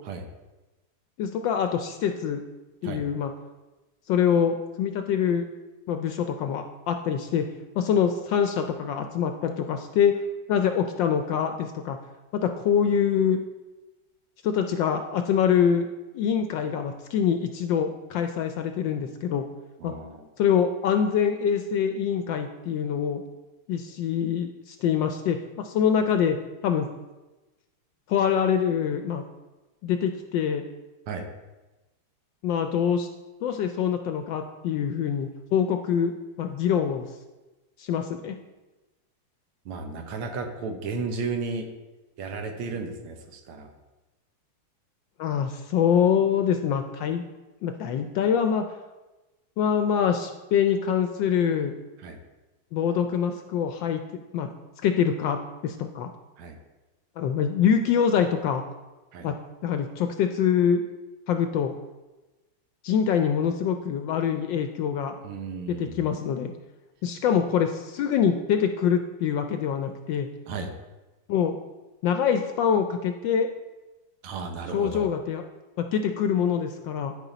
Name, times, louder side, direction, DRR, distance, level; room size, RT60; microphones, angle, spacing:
voice 1, 1.2-2.4 2.8-3.3 4.1-5.4 5.9-7.4 7.7-10.1 10.5-12.0 12.3-13.4 14.4-15.9 16.1-19.4 19.8-19.9 20.4-23.2 23.7-26.4 26.6-26.9 28.1-29.2 29.8-30.6 32.4-33.1 33.4-36.1 36.4-37.1 37.8-38.3 45.2-47.2 47.6-48.7 49.6-51.7 52.7-54.0 54.3-54.5 54.8-56.1 57.2-58.6 59.2-59.3 59.6-60.8 61.3-61.7 62.8-65.2 65.8-66.5 67.0-70.3 71.3-71.5 72.0-73.5 74.7-75.4 75.8-77.1, left 8 dB, 75° left, 6 dB, 1.1 m, -24 dB
voice 2, 19.8-20.2 31.1-31.3 39.7-41.7 42.2-43.7 52.0-52.2 56.4-56.6 59.1-59.3 65.2-66.1 70.5-70.7 74.2-75.1, right 4 dB, 80° right, 5 dB, 1.8 m, -34 dB
12.0 x 5.2 x 3.9 m, 1.1 s
omnidirectional pair, 2.4 m